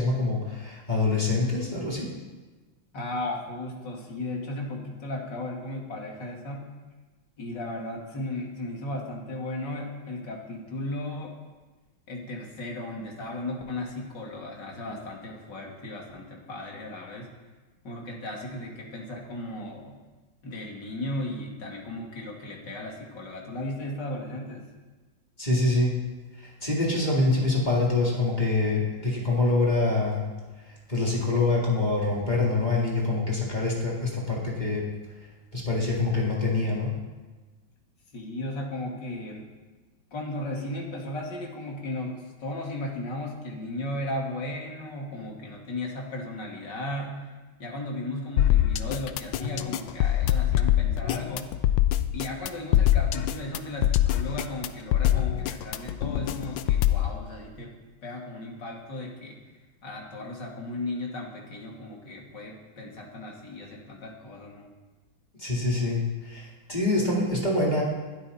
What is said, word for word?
se llama como Adolescentes, algo así. Ah, justo, sí. De hecho, hace poquito la acabo de ver con mi pareja esa. Y la verdad se me, se me hizo bastante bueno el capítulo, el tercero, donde estaba hablando con una psicóloga. Se hace bastante fuerte y bastante padre a la vez. Como que te hace que, que pensar como del niño y también como que lo que le pega a la psicóloga. ¿Tú la viste esta adolescentes? Sí, sí, sí. Sí, de hecho eso también se me hizo padre todo eso, como que, de que cómo logra, pues la psicóloga como romperlo, ¿no? El niño como que sacar esta, esta parte que, pues parecía como que no tenía, ¿no? Sí, o sea, como que cuando recién empezó la serie, como que nos, todos nos imaginábamos que el niño era bueno, como que no tenía esa personalidad. Ya cuando vimos como que el video de lo que hacía, como que a él nos hacían pensar algo. Y ya cuando vimos el capítulo eso de la psicóloga, como que logra como que sacarle todo eso, como que wow, o sea, ahí te pega como un impacto de que a la torre, o sea, como un niño tan pequeño como que puede pensar tan así y hacer tantas cosas, ¿no? Sí, sí, sí. Sí, está, está buena.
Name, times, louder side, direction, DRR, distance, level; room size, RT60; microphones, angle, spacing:
voice 1, 0.0-2.1 25.4-25.9 26.4-30.2 30.6-34.9 35.5-36.9 65.4-67.8, left 2 dB, 20° left, -5 dB, 4.0 m, -25 dB
voice 2, 2.9-6.7 7.4-11.4 12.1-17.3 17.8-20.0 20.4-24.7 38.1-39.5 40.1-47.3 47.6-51.5 52.1-59.4 59.8-64.7, left 1 dB, 60° left, -1 dB, 3.1 m, -35 dB
sound 1, 48.4-57.1, left 12 dB, 75° left, 1.3 m, -23 dB
20.0 x 12.5 x 4.4 m, 1.3 s
omnidirectional pair, 2.2 m